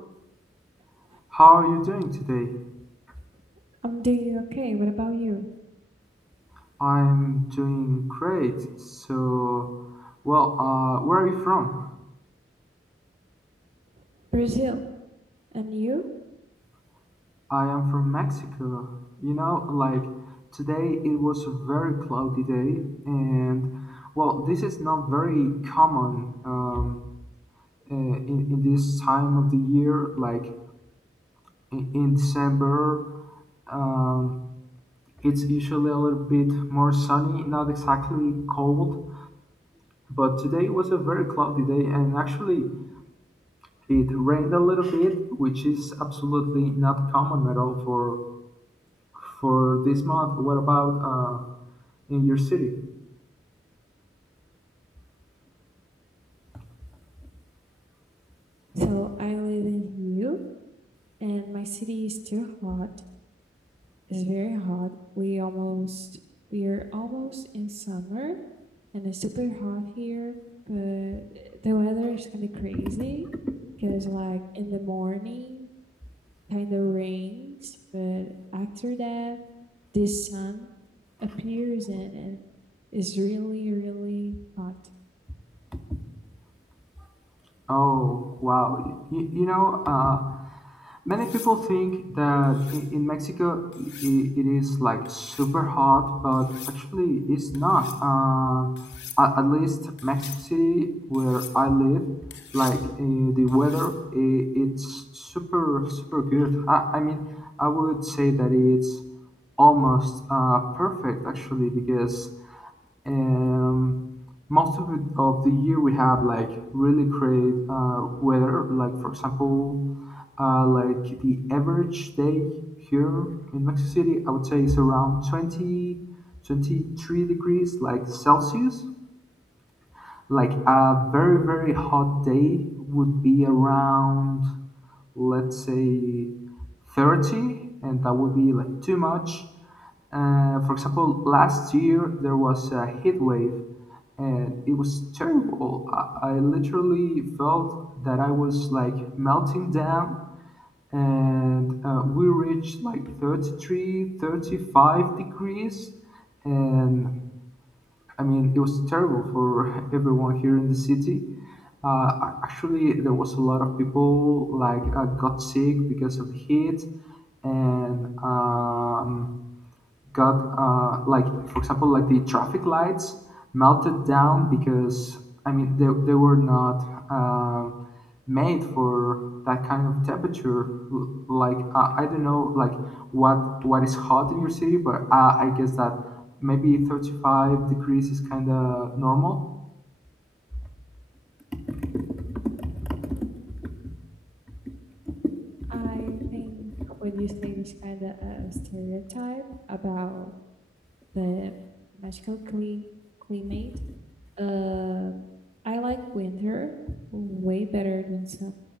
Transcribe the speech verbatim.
How are you doing today? I'm doing okay. What about you? I'm doing great. So, well, uh, where are you from? Brazil. And you? I am from Mexico. You know, like today it was a very cloudy day, and well, this is not very common um, uh, in, in this time of the year, like in, in December. Um, it's usually a little bit more sunny, not exactly cold, but today was a very cloudy day, and actually it rained a little bit, which is absolutely not common at all for for this month. What about uh, in your city? So I live in Rio, and my city is too hot. It's very hot. We almost we are almost in summer, and it's super hot here. But the weather is kind of crazy because, like, in the morning, kind of rains, but after that, the sun appears and, and it's really, really hot. Oh wow! You, you know, uh, many people think that in, in Mexico it, it is like super hot, but actually it's not. Uh, at, at least Mexico City, where I live, like uh, the weather, i it's super super good. I, I mean, I would say that it's almost uh, perfect actually because um, most of it, of the year we have like really great uh, weather. Like for example, uh, like the average day here in Mexico City, I would say is around twenty, twenty-three degrees like Celsius. Like a very very hot day would be around, let's say, thirty, and that would be like too much. Uh, for example, last year there was a heat wave, and it was terrible. I, I literally felt that I was like melting down, and uh, we reached like thirty-three, thirty-five degrees, and I mean, it was terrible for everyone here in the city. Uh, actually, there was a lot of people like uh, got sick because of the heat, and um, got uh, like, for example, like the traffic lights melted down because I mean they, they were not uh, made for that kind of temperature. L- Like uh, I don't know like what what is hot in your city, but uh, I guess that maybe thirty-five degrees is kind of normal. I think what you say is kind of a stereotype about the magical cle- climate. Uh, I like winter way better than summer.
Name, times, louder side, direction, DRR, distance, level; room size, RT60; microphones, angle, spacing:
voice 1, 1.3-2.5 6.8-8.6 9.0-9.7 10.2-11.8 17.5-18.9 19.2-20.1 20.6-27.0 27.9-30.5 31.7-33.1 33.7-34.4 35.2-39.2 40.1-42.7 43.9-48.2 49.1-51.4 52.1-52.7 72.7-73.0 73.4-73.5 87.7-90.3 90.8-98.7 99.2-102.1 102.5-109.0 109.6-112.3 112.5-112.7 113.1-114.0 114.5-122.6 122.9-126.0 126.5-128.8 130.0-134.5 135.2-136.3 136.9-139.4 139.8-143.6 144.2-150.1 150.9-155.9 156.4-157.1 158.2-161.3 161.8-166.8 167.4-169.3 170.1-175.2 175.4-177.7 178.3-186.0 186.4-189.4 191.7-193.2 193.6-193.7 195.1-195.3 195.7-196.3 198.5-198.6, equal, ahead, 5 dB, 2.5 m, -23 dB
voice 2, 3.8-5.5 14.3-14.8 15.5-16.0 58.7-60.4 61.2-62.9 64.1-64.9 65.2-66.1 66.5-68.4 68.9-70.4 70.7-73.3 73.8-75.7 76.5-79.4 79.9-80.7 81.4-82.4 82.9-84.7 195.7-196.7 197.0-199.4 199.7-200.3 201.1-201.6 202.0-202.8 203.3-203.7 204.4-205.2 205.6-206.7 207.1-208.5, equal, 35° right, 8 dB, 1.8 m, -29 dB
sound 1, 91.1-91.6 92.4-92.9 93.7-94.2 95.1-95.5 96.3-96.8 97.5-98.0 98.8-99.2 100.0-100.4 101.1-101.6 102.3-102.8 103.5-104.0 105.9-106.2, left 10 dB, 70° left, 3.6 m, -41 dB
27.0 x 23.0 x 8.2 m, 0.85 s
head